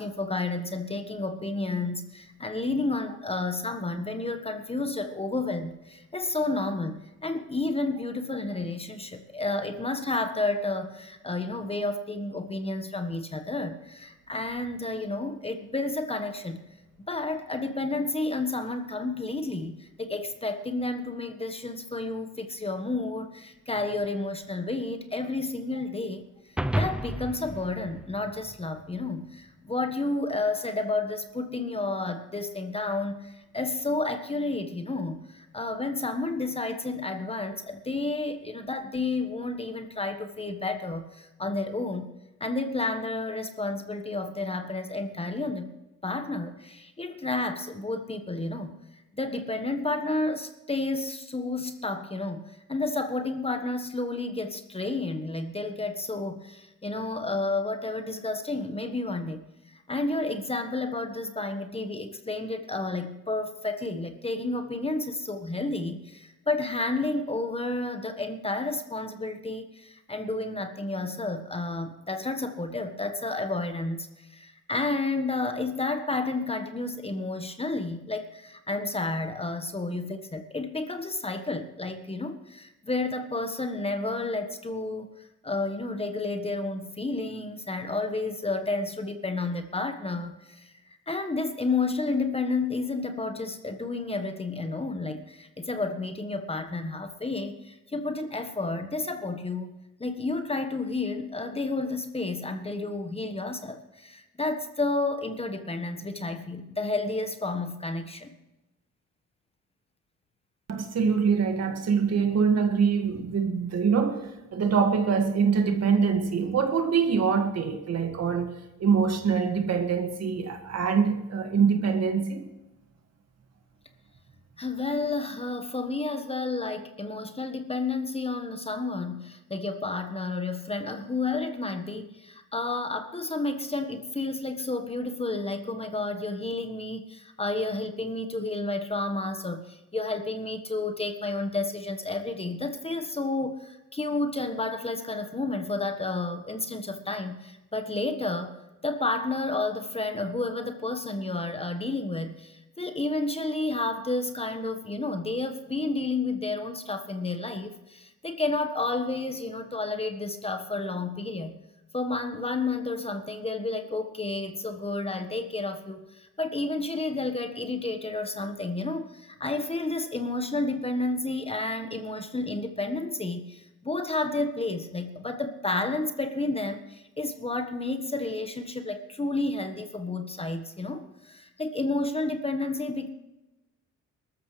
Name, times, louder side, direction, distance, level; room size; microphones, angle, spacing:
voice 1, 0.0-16.7 17.0-26.2 26.8-42.1 42.4-45.7 46.0-48.7 49.1-59.4 59.7-85.1 85.4-90.7 91.1-99.7 100.0-108.3 124.6-148.6 148.8-161.6 161.9-183.1, left 2 dB, 20° left, 1.4 m, -31 dB
sound 1, 26.6-29.1, right 1 dB, 5° right, 0.7 m, -32 dB
voice 2, 110.7-122.5, right 6 dB, 55° right, 2.1 m, -24 dB
21.5 x 13.5 x 3.3 m
cardioid pair, 90°, 30 cm